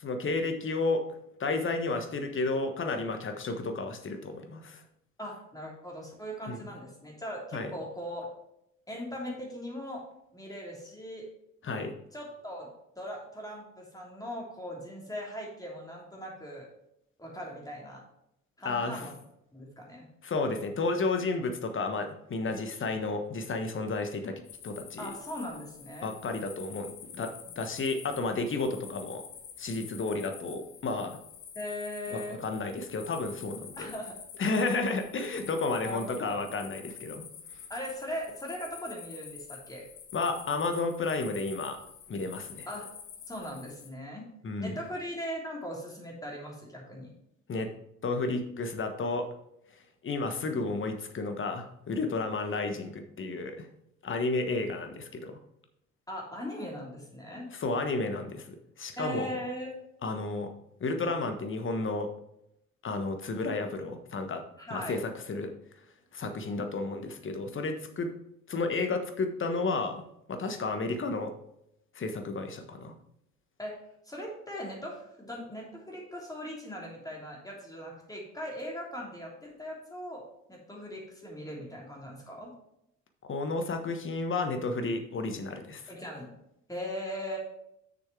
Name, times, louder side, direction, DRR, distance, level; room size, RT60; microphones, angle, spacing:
voice 1, 0.0-1.1 1.4-4.8 6.5-6.6 7.5-7.7 11.6-11.9 18.6-19.0 20.2-25.1 26.0-29.2 29.6-31.2 32.1-33.9 34.4-37.2 40.1-41.8 42.1-42.7 44.4-44.8 47.5-47.7 48.0-49.3 50.0-53.7 54.0-55.4 57.5-59.4 60.0-60.5 60.8-62.1 62.8-64.4 64.7-65.5 66.1-68.1 68.5-70.0 70.3-71.3 71.9-73.0 83.2-85.8, left 3 dB, 30° left, 7 dB, 1.3 m, -32 dB
voice 2, 5.2-8.3 8.9-10.0 10.3-11.2 12.1-12.7 13.0-16.7 17.2-18.0 18.6-19.1 19.5-20.1 25.0-26.1 31.5-32.4 33.8-34.2 34.8-34.9 35.8-36.4 37.7-39.9 42.7-42.9 43.3-44.3 44.6-47.1 56.1-57.5 59.0-59.7 64.6-65.0 73.6-73.8 74.0-82.5 85.9-86.3 86.7-87.4, equal, 10° left, -2 dB, 3.1 m, -39 dB
sound 1, 24.4-43.9, left 8 dB, 65° left, 1.3 m, -48 dB
6.7 x 6.6 x 4.7 m, 0.79 s
figure-of-eight pair, 55°, 39 cm